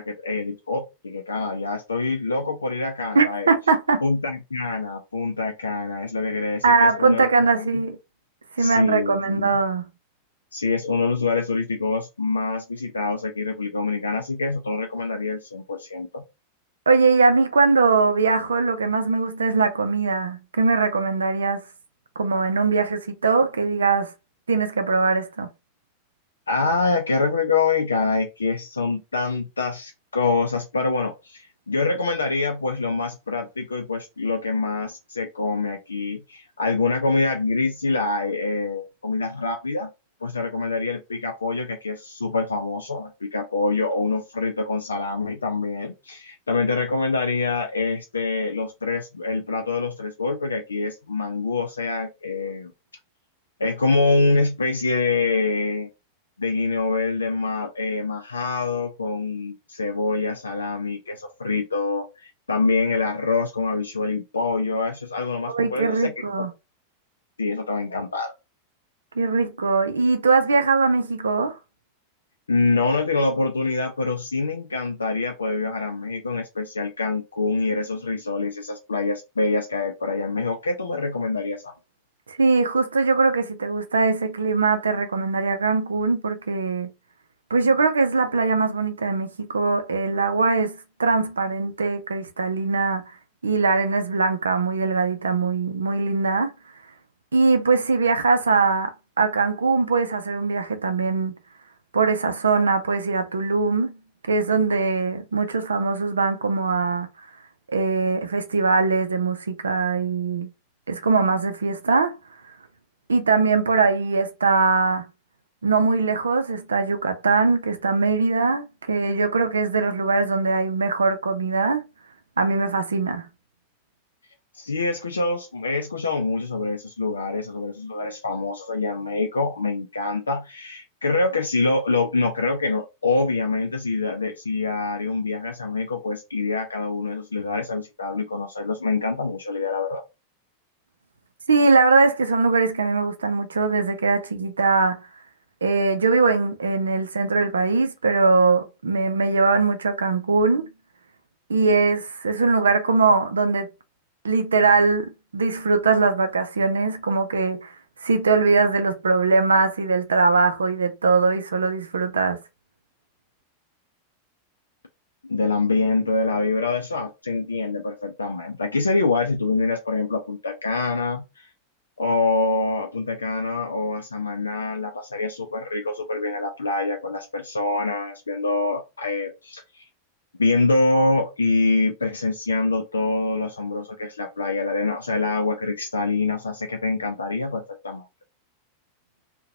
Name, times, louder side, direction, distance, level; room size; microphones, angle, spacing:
voice 1, 0.0-3.5 4.0-7.8 8.6-9.6 10.5-16.2 26.5-39.9 40.2-52.7 53.6-55.9 56.4-62.1 62.5-66.1 66.4-66.5 67.4-68.3 72.5-81.7 124.5-140.0 165.2-171.5 172.0-179.8 180.4-188.1, left 3 dB, 75° left, 0.4 m, -25 dB
voice 2, 3.1-4.0 6.6-8.0 8.6-9.8 16.9-21.6 22.2-24.1 24.5-25.5 65.4-66.5 69.2-71.6 82.3-86.9 87.5-93.1 93.4-96.5 97.3-101.3 101.9-103.9 104.3-107.1 107.7-110.5 110.9-112.2 113.1-115.0 115.6-121.8 122.4-123.3 141.5-145.0 145.6-150.7 151.5-153.7 154.2-157.7 158.0-162.4, right 4 dB, 70° right, 0.4 m, -21 dB
2.8 x 2.1 x 2.7 m
figure-of-eight pair, 90°, 0 cm